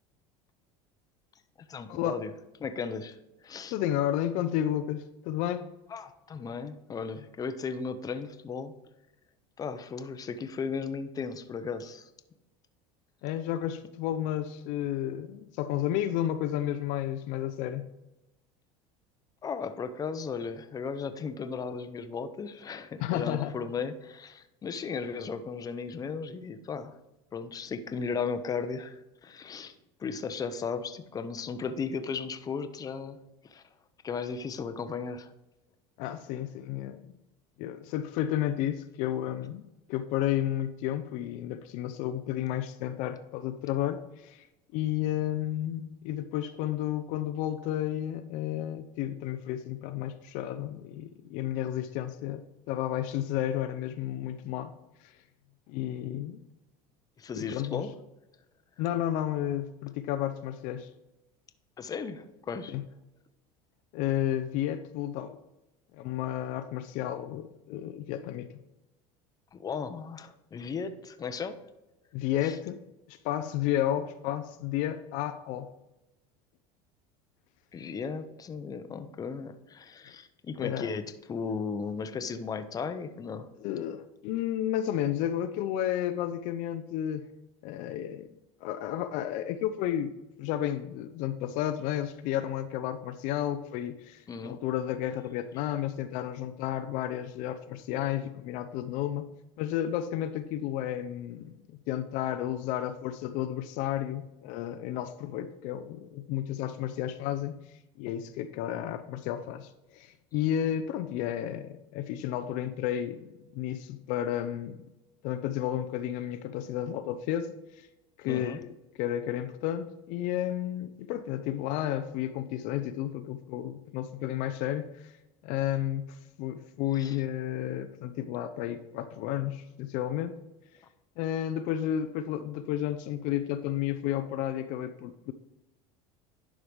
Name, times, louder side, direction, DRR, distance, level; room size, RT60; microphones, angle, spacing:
voice 1, 1.7-2.3 2.6-3.2 3.4-3.7 5.9-8.7 9.6-12.1 19.4-27.0 27.3-33.2 33.5-33.6 34.0-35.3 57.2-57.9 61.8-62.7 69.5-71.6 72.4-72.6 77.7-83.5 94.3-94.6 118.3-118.6 127.0-127.2, left 5 dB, 25° left, 9 dB, 0.7 m, -36 dB
voice 2, 3.7-5.7 13.2-17.9 23.0-23.5 36.0-37.2 37.6-39.6 39.9-44.5 44.7-54.7 55.0-55.1 55.7-56.4 57.4-57.9 58.8-60.9 62.7-62.8 63.9-65.4 65.9-68.5 72.1-72.8 73.1-75.7 80.6-80.9 83.6-87.3 87.6-88.3 88.6-90.1 90.4-99.3 99.6-107.5 108.0-114.8 115.2-117.9 118.2-118.7 119.0-125.1 125.4-130.4 131.2-135.3, left 11 dB, 65° left, 10 dB, 0.6 m, -32 dB
11.0 x 4.7 x 3.4 m, 0.96 s
supercardioid pair, 110°, 14 cm